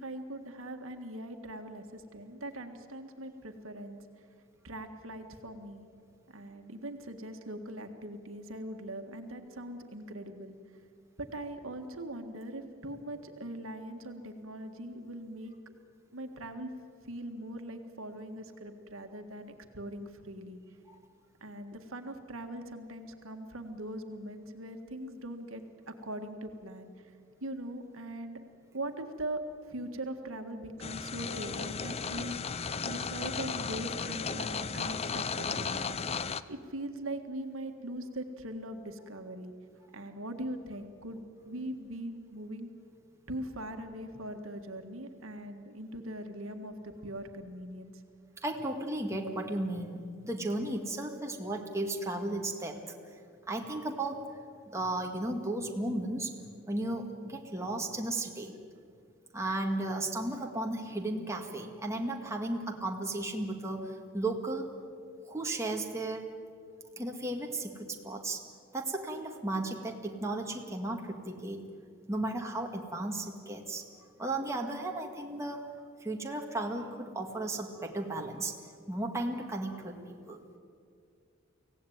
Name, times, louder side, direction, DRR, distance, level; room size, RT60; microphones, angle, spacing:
voice 1, 0.0-4.0 4.6-5.9 6.3-10.6 11.2-15.7 16.1-16.7 17.0-20.6 21.4-26.9 27.4-28.4 28.7-32.6 32.8-36.0 36.5-39.5 39.9-42.7 43.3-48.0, right 1 dB, 75° right, 5 dB, 1.8 m, -41 dB
sound 1, 30.8-36.4, left 5 dB, 30° left, 0.6 m, -35 dB
voice 2, 48.4-52.8 53.5-54.2 54.7-56.3 56.7-58.6 59.3-64.7 65.3-66.3 67.0-68.4 68.7-71.7 72.1-73.8 74.2-75.7 76.0-78.5 78.9-80.4, right 2 dB, 15° right, 1 dB, 1.9 m, -35 dB
24.5 x 17.0 x 9.4 m, 2.3 s
head